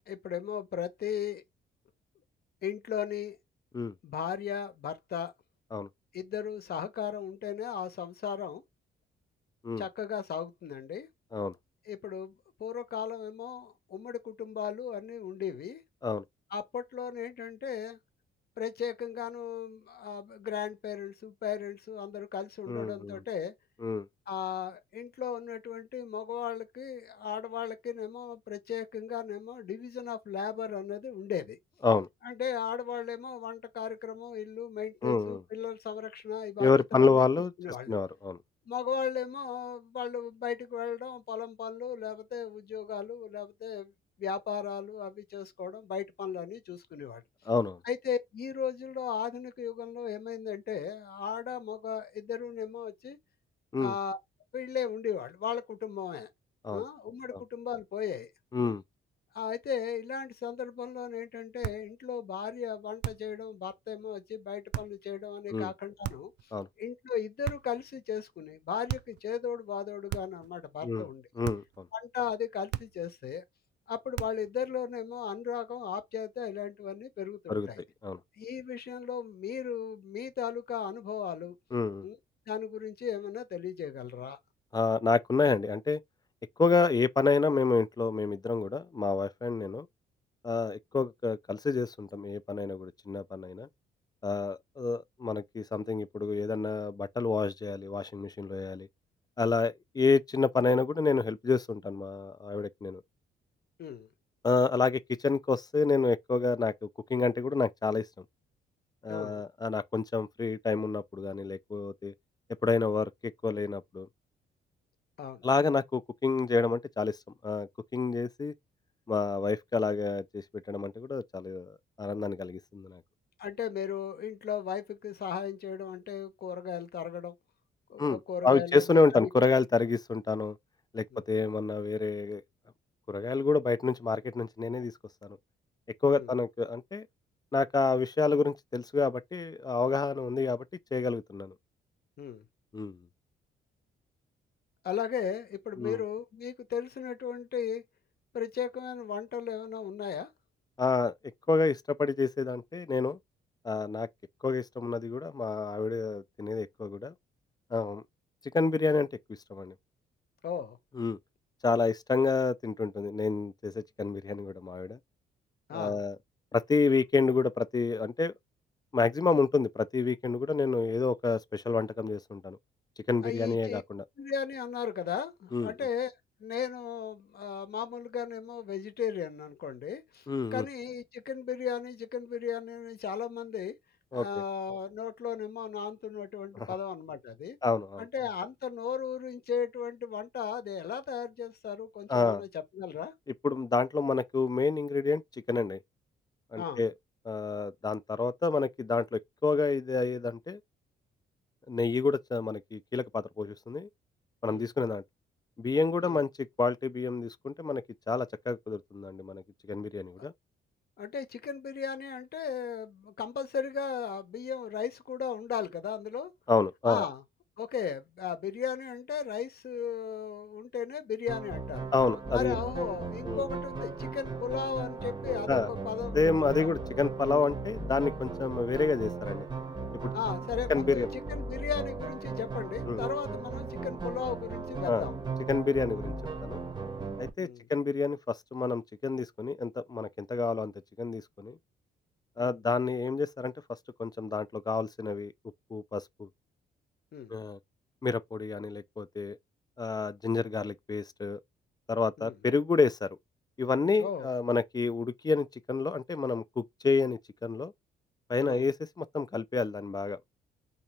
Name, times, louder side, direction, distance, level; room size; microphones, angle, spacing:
voice 1, 0.1-1.4 2.6-3.4 4.0-5.3 6.1-8.6 9.8-11.1 11.9-12.3 12.6-15.8 16.5-18.0 18.6-23.5 24.3-31.6 32.2-37.2 37.6-37.9 38.7-43.9 44.2-47.2 47.8-53.2 53.7-54.2 54.5-56.3 56.7-58.3 58.6-58.8 59.3-66.3 66.8-71.2 71.9-73.4 73.9-77.8 78.4-81.6 82.0-82.2 82.5-84.4 103.8-104.1 109.1-109.4 115.2-115.4 123.4-127.3 127.9-129.3 131.1-131.2 136.1-136.3 142.2-142.4 144.8-147.8 148.3-150.3 160.4-160.8 165.7-166.0 173.2-173.8 174.2-176.1 176.4-183.8 184.1-187.6 188.0-192.5 192.7-193.1 196.6-196.8 204.5-204.7 206.0-206.2 211.0-216.3 216.9-217.2 217.6-221.9 222.3-226.7 230.1-235.1 235.8-236.1 237.4-237.7 242.4-242.6 247.1-247.4 252.2-252.4 254.0-254.3 258.4-258.7, left 8 dB, 50° left, 0.8 m, -36 dB
voice 2, 22.7-23.2 23.8-24.1 31.8-32.1 35.0-35.4 36.6-37.5 37.9-38.4 47.5-47.8 53.7-53.9 56.6-56.8 57.3-57.4 58.5-58.8 65.5-65.7 66.5-66.7 70.8-71.1 71.4-71.8 77.5-77.7 78.0-78.2 81.7-82.1 84.7-86.0 86.6-89.9 90.4-93.7 94.2-98.9 99.4-103.0 104.4-106.7 107.1-108.1 109.0-112.1 112.6-113.1 113.4-114.1 115.4-117.2 117.4-118.5 119.1-123.0 128.0-130.6 130.9-132.4 133.1-134.9 135.2-135.4 136.0-137.1 137.5-140.6 140.9-141.5 142.7-143.0 145.8-146.0 150.8-151.1 151.5-153.2 153.6-154.1 154.4-157.1 157.7-158.0 158.5-159.1 159.5-159.7 161.0-161.2 161.6-165.0 165.7-166.2 166.5-168.3 168.9-172.6 173.1-174.0 175.5-175.7 180.3-180.6 184.1-184.3 187.6-188.1 192.1-192.4 193.4-195.2 195.5-195.8 196.5-196.9 197.3-200.6 201.7-203.9 204.4-205.0 205.6-209.4 209.7-210.3 216.5-217.1 221.9-222.6 223.2-223.4 225.5-225.7 226.1-229.5 230.0-230.1 230.7-231.1 232.9-233.0 234.8-235.0 235.5-236.1 236.4-236.6 237.2-241.6 242.4-243.5 244.0-245.3 245.7-246.3 247.3-247.6 248.0-249.4 249.8-251.4 251.9-253.1 253.6-257.7 258.3-260.2, left 4 dB, 20° left, 0.3 m, -29 dB
sound 1, 61.6-61.9 63.0-63.4 64.7-65.0 66.0-66.4 67.4-67.8 68.9-69.2 70.1-70.5 71.4-71.8 72.7-73.1 74.1-74.5, right 13 dB, 60° right, 0.4 m, -37 dB
sound 2, 221.3-237.3, right 4 dB, 20° right, 0.7 m, -37 dB
4.0 x 2.8 x 3.0 m
cardioid pair, 90°, 20 cm